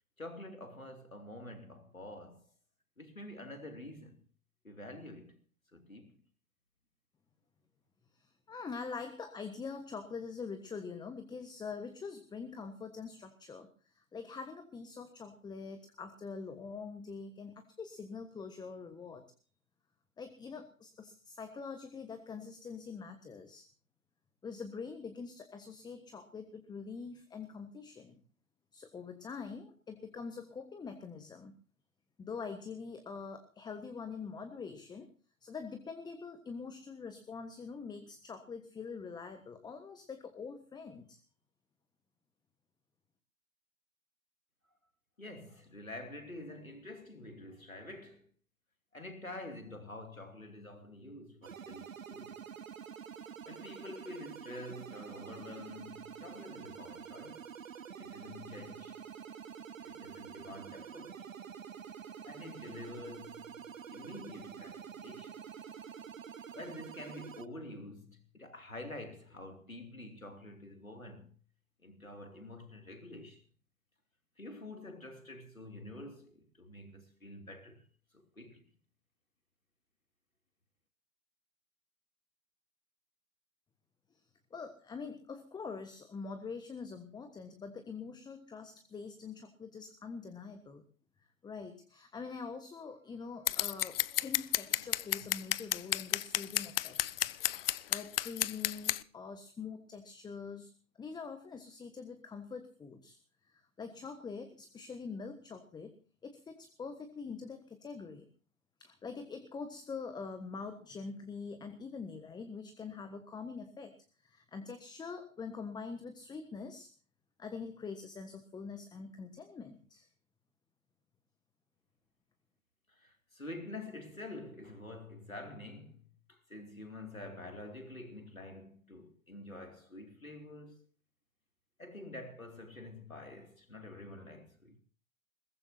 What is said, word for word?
Chocolate offers a moment of pause, which may be another reason we value it so deeply. Hmm, I like the idea of chocolate as a ritual, you know, because uh, rituals bring comfort and structure. Like having a piece of chocolate after a long day can actually signal closure or reward. Like, you know, s- s- psychologically, that consistency matters because the brain begins to associate chocolate with relief and completion. So over time, it becomes a coping mechanism, though ideally a healthy one in moderation. So the dependable emotional response, you know, makes chocolate feel reliable, almost like an old friend. Yes, reliability is an interesting way to describe it, and it ties into how chocolate is often used for self soothing. When people feel stressed or overwhelmed, chocolate is a common choice. It doesn't judge, it doesn't demand effort, and it delivers immediate gratification. When this can be overused, it highlights how deeply chocolate is woven into our emotional regulation. Few foods are trusted so universally to make us feel better so quickly. Well, I mean, of course, moderation is important, but the emotional trust placed in chocolate is undeniable. Right. I mean, I also, you know, uh, think texture plays a major role in this soothing effect. Like creamy or smooth textures. These are often associated with comfort foods. Like chocolate, especially milk chocolate, it fits perfectly into that category. Like it, it coats the uh, mouth gently and evenly, right? Which can have a calming effect. And texture, when combined with sweetness, I think it creates a sense of fullness and contentment. Sweetness itself is worth examining, since humans are biologically inclined to enjoy sweet flavors. I think that perception is biased. Not everyone likes sweet.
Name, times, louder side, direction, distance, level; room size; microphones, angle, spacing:
voice 1, 0.2-2.5 3.0-4.2 4.6-5.4 5.7-6.1 45.2-48.3 48.9-52.4 53.2-57.5 58.0-59.0 59.8-61.2 62.2-63.5 63.9-65.3 66.5-71.3 71.8-73.4 74.4-77.9 78.1-78.6 122.9-130.8 131.8-134.8, left 1 dB, 85° left, 2.9 m, -48 dB
voice 2, 8.1-19.3 20.2-23.7 24.4-28.2 28.7-31.5 32.2-35.1 35.4-41.2 84.1-84.2 84.5-90.8 91.2-97.0 97.9-100.7 101.0-103.2 103.4-106.0 106.2-108.3 108.8-113.9 114.2-116.9 117.4-120.1, left 5 dB, 10° left, 1.4 m, -44 dB
sound 1, 51.4-67.5, right 7 dB, 75° right, 0.8 m, -47 dB
Scissors, 93.5-99.0, left 12 dB, 45° left, 0.7 m, -31 dB
22.0 x 20.0 x 2.8 m
figure-of-eight pair, 110°, 40 cm